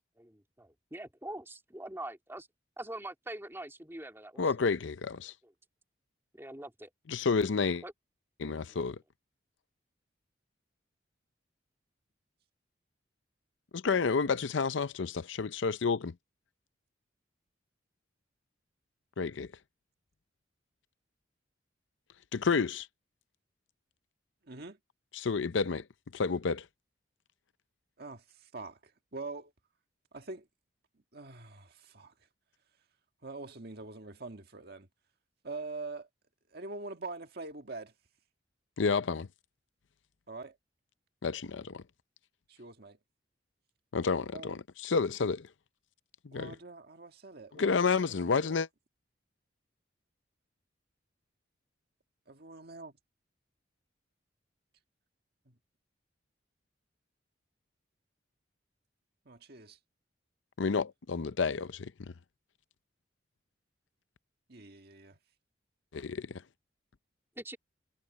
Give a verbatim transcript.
Yeah, of course. What a night. That's that's one of my favourite nights with you ever. That was. What a great gig that was. Yeah, I loved it. Just saw his name but, and I thought of it. It was great. I went back to his house after and stuff. Showed me, showed us the organ. Great gig. De Cruz. Mm-hmm. Still got your bed, mate. Inflatable bed. Oh, fuck. Well, I think... Oh, fuck. Well, that also means I wasn't refunded for it then. Uh, anyone want to buy an inflatable bed? Yeah, I'll buy one. All right. Actually, no, I don't want it. It's yours, mate. I don't want it. I don't want it. Sell it. Sell it. Well, how, do I, how do I sell it? Get it on Amazon. Why doesn't it? A Royal Mail. Oh, cheers. I mean, not on the day, obviously. You know. Yeah, yeah, yeah, yeah. Yeah, yeah, yeah.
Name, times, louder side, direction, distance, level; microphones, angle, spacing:
voice 1, 0.2-2.5 2.8-4.5 5.2-5.5 6.3-6.9 7.8-7.9 8.4-8.9 67.4-67.6, right 1 dB, 10° right, 2.9 m, -44 dB
voice 2, 4.4-5.3 7.1-7.8 8.4-9.0 13.7-16.1 19.2-19.5 22.3-22.9 25.1-25.9 26.1-26.7 38.8-39.3 41.2-41.8 43.9-45.5 46.2-46.5 47.5-48.7 60.6-62.1 65.9-66.4, left 5 dB, 75° left, 0.6 m, -30 dB
voice 3, 24.4-24.8 28.0-29.5 30.1-30.5 31.1-32.1 33.2-34.9 35.4-36.1 36.5-37.9 40.3-40.6 42.5-43.0 44.3-44.6 46.3-47.7 48.0-48.6 52.3-52.9 55.5-55.6 59.3-59.8 64.5-65.2, right 3 dB, 55° right, 1.7 m, -44 dB
head